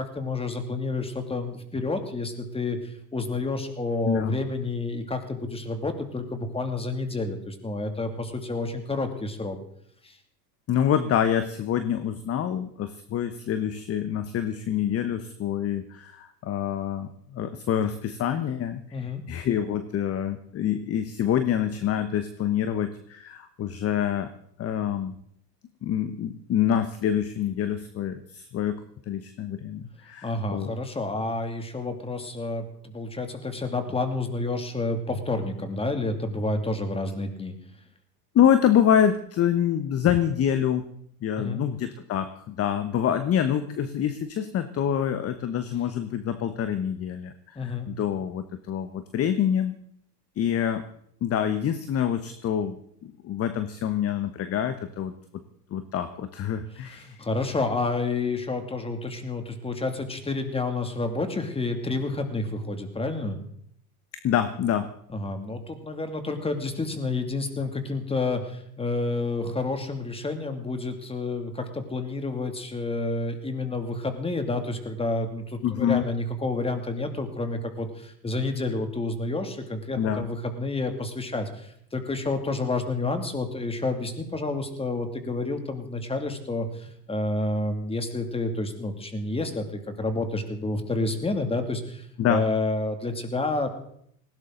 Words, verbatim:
Как ты можешь запланировать что-то вперед, если ты узнаешь о да. времени и как ты будешь работать только буквально за неделю? То есть, ну, это, по сути, очень короткий срок. Ну вот да, я сегодня узнал свой следующий, на следующую неделю свой, э, свое расписание. Угу. И вот э, и, и сегодня я начинаю, то есть, планировать уже э, на следующую неделю свое, свое какое-то личное время. Ага, вот. Хорошо. А еще вопрос, получается, ты всегда план узнаешь по вторникам, да? Или это бывает тоже в разные дни? Ну, это бывает за неделю, я, mm-hmm. ну, где-то так, да. Бывает, не, ну, если честно, то это даже может быть за полторы недели mm-hmm. до вот этого вот времени. И, да, единственное, вот, что в этом всем меня напрягает, это вот, вот, вот так вот. Хорошо, а еще тоже уточню, то есть, получается, четыре дня у нас рабочих и три выходных выходит, правильно? Да, да. Ага, ну тут, наверное, только действительно единственным каким-то э, хорошим решением будет э, как-то планировать э, именно выходные, да, то есть когда ну, тут угу. реально никакого варианта нету, кроме как вот за неделю вот ты узнаешь и конкретно да. там выходные посвящать. Только еще вот тоже важный нюанс, вот еще объясни, пожалуйста, вот ты говорил там в начале, что э, если ты, то есть, ну, точнее не если, а ты как работаешь как бы во вторые смены, да, то есть да. э, для тебя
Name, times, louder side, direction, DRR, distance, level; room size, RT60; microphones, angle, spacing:
voice 1, 0.0-9.6 10.0-10.2 18.9-19.2 30.2-37.5 41.4-41.6 47.6-47.9 56.9-63.4 65.1-93.7, left 2 dB, 10° left, 7 dB, 2.5 m, -29 dB
voice 2, 4.0-4.4 10.7-24.3 24.6-25.1 25.8-28.8 29.1-30.7 38.3-40.9 41.2-49.7 50.4-50.8 51.2-52.8 53.0-55.1 55.7-57.2 64.2-64.9 75.6-76.1 80.0-80.3 92.2-92.4, left 9 dB, 30° left, 10 dB, 1.1 m, -26 dB
19.0 x 17.0 x 3.9 m, 0.68 s
hypercardioid pair, 100°, 50 cm